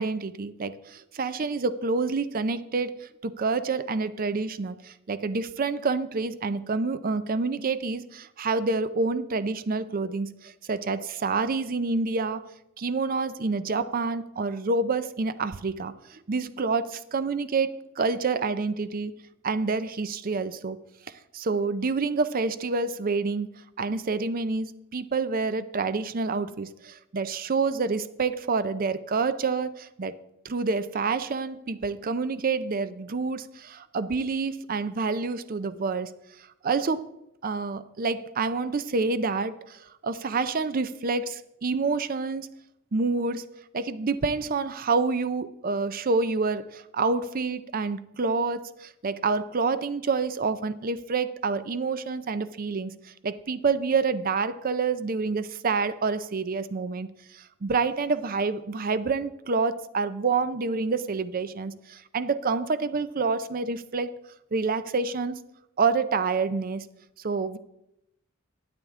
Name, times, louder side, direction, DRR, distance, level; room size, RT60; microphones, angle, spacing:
voice 1, 0.0-12.4 12.8-17.7 18.0-19.1 19.4-20.8 21.3-30.1 30.4-36.1 36.6-37.1 37.4-42.5 42.9-43.4 43.7-64.1 64.5-65.4 65.8-66.9 67.2-67.6, right 4 dB, 45° right, 13 dB, 0.5 m, -28 dB
12.5 x 8.5 x 3.6 m, 0.83 s
head